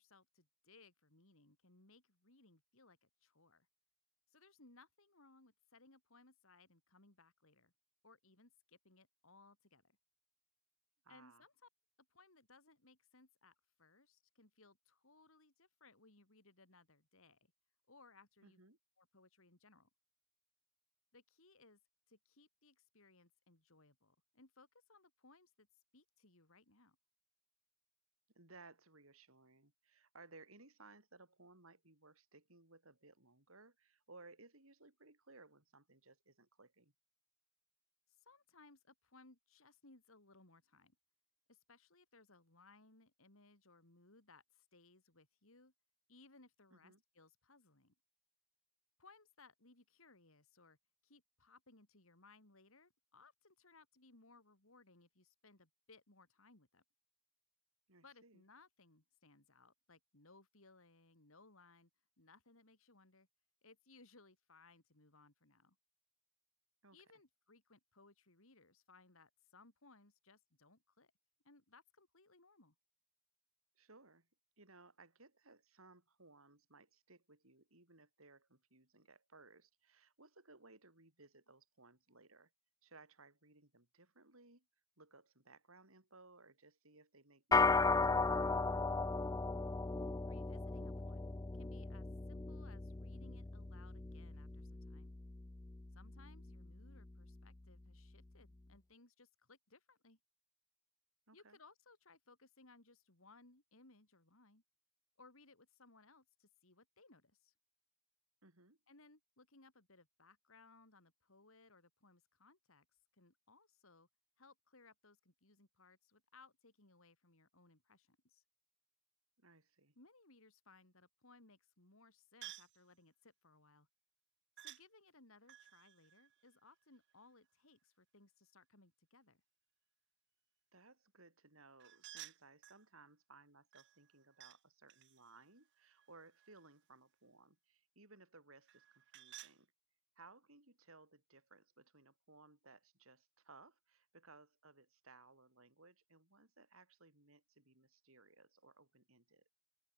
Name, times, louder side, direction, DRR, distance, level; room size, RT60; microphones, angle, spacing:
voice 1, 0.0-3.7 4.3-7.7 8.0-10.0 11.1-11.7 12.1-17.5 17.9-18.6 19.0-19.9 21.1-21.8 22.1-27.0 38.1-41.0 41.5-45.7 46.1-47.9 49.0-50.8 51.0-56.8 58.0-61.9 62.2-63.3 63.6-65.8 66.9-71.1 71.4-72.7 90.3-95.1 95.9-100.2 101.3-104.6 105.2-107.5 108.9-112.9 113.1-114.1 114.4-118.4 120.0-123.9 124.6-129.4, left 3 dB, 70° left, 3.9 m, -65 dB
voice 2, 11.0-11.4 18.4-18.8 28.3-36.9 46.7-47.0 57.9-58.4 66.8-67.0 73.8-74.3 74.6-82.5 82.8-84.7 85.0-88.7 101.3-101.6 108.4-108.8 119.4-119.9 130.7-139.7 140.2-149.4, right 3 dB, 75° right, 6.1 m, -62 dB
sound 1, 87.5-97.0, left 3 dB, 15° left, 0.4 m, -37 dB
Missile Head, 122.4-122.8 124.6-124.8 125.4-127.3 131.8-132.8 133.7-134.6 134.9-136.8 138.6-139.6, right 13 dB, 55° right, 0.8 m, -56 dB
open air
head